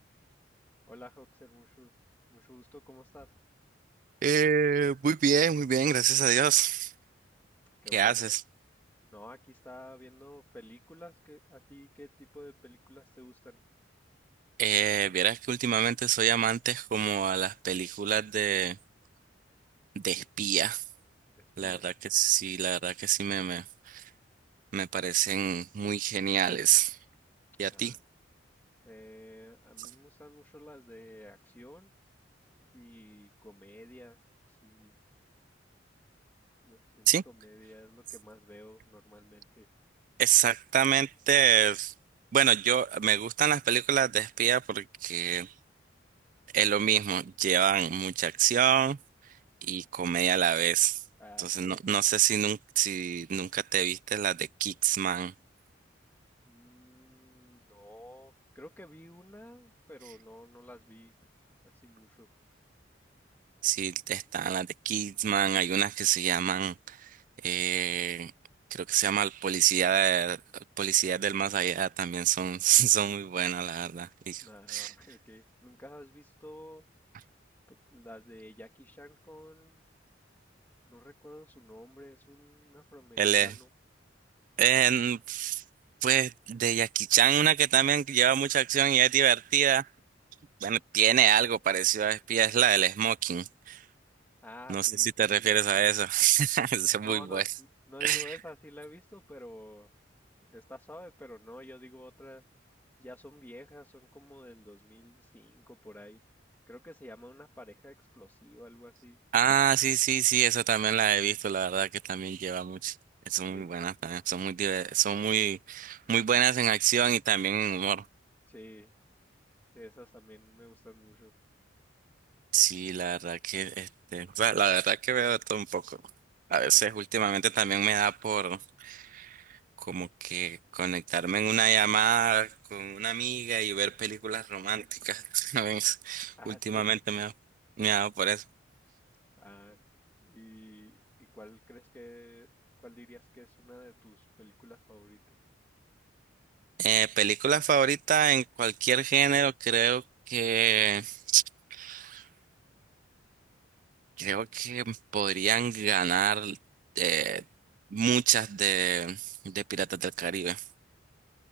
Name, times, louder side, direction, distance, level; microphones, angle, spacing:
voice 1, 0.8-1.9 2.3-3.3 7.8-8.3 9.1-13.6 21.3-21.9 27.7-28.0 28.8-31.9 32.7-34.2 34.5-35.0 36.6-39.7 51.2-51.8 56.4-61.1 61.6-62.3 74.4-76.8 77.7-79.8 80.9-83.7 94.4-95.1 97.0-99.9 100.5-102.4 103.0-106.2 106.7-109.2 113.5-113.8 118.5-118.9 119.7-121.3 126.5-126.8 136.4-137.0 139.4-139.8 140.2-142.5 142.8-145.2, left 1 dB, 10° left, 2.5 m, -51 dB
voice 2, 4.2-6.9 7.9-8.4 14.6-18.8 20.0-20.8 21.6-24.0 24.7-27.0 27.6-27.9 37.1-37.2 40.2-41.9 42.3-45.5 46.5-49.0 49.6-51.0 51.4-55.3 63.6-67.0 67.4-68.3 68.7-70.4 70.8-74.9 83.2-83.5 84.6-85.6 86.0-89.9 90.6-93.8 94.7-97.4 98.0-98.2 109.3-113.0 113.3-118.0 122.5-126.0 126.5-129.4 129.8-137.3 137.8-138.4 146.8-151.4 151.7-152.2 154.2-156.6 157.0-157.4 157.9-160.6, right 9 dB, 45° right, 0.3 m, -27 dB
head